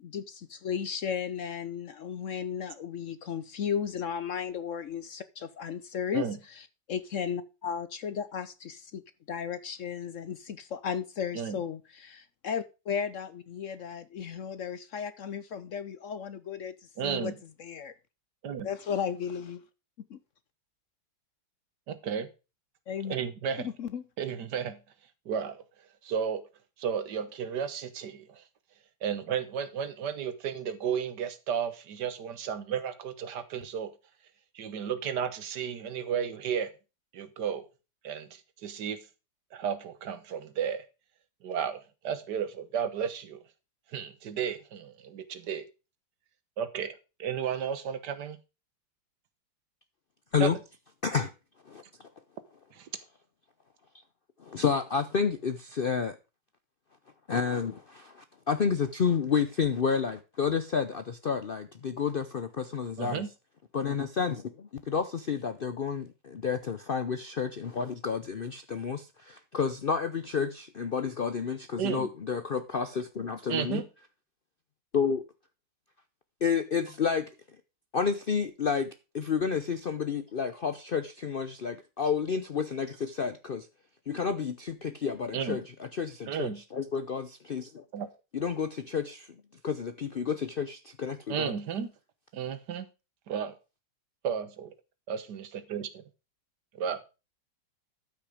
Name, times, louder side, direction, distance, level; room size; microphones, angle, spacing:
voice 1, 0.0-9.0 9.3-16.7 17.0-17.3 17.6-17.9 18.6-19.6 20.0-20.2 22.9-23.2 23.6-24.0, left 7 dB, 60° left, 0.8 m, -35 dB
voice 2, 17.0-17.3 18.4-18.7 21.9-22.3 23.1-23.7 24.2-24.8 25.3-25.6 26.0-26.4 26.8-28.4 29.0-33.9 34.6-36.7 37.1-37.7 38.0-39.0 39.5-40.8 41.4-43.4 43.9-45.7 46.6-48.4 50.4-50.6 52.7-52.9 63.0-63.3 71.8-72.1 73.5-73.8 85.3-85.6 86.3-86.6 87.9-88.1 91.3-91.9 92.3-92.9 93.3-93.6 94.2-94.7 95.1-96.0 96.8-97.0, right 8 dB, 65° right, 1.7 m, -33 dB
voice 3, 54.4-56.2 57.3-63.2 63.7-73.8 74.9-75.2 76.4-77.3 77.9-83.7 84.1-87.8 88.3-89.3 89.6-91.5, left 6 dB, 85° left, 0.4 m, -30 dB
13.0 x 6.0 x 4.9 m
omnidirectional pair, 2.0 m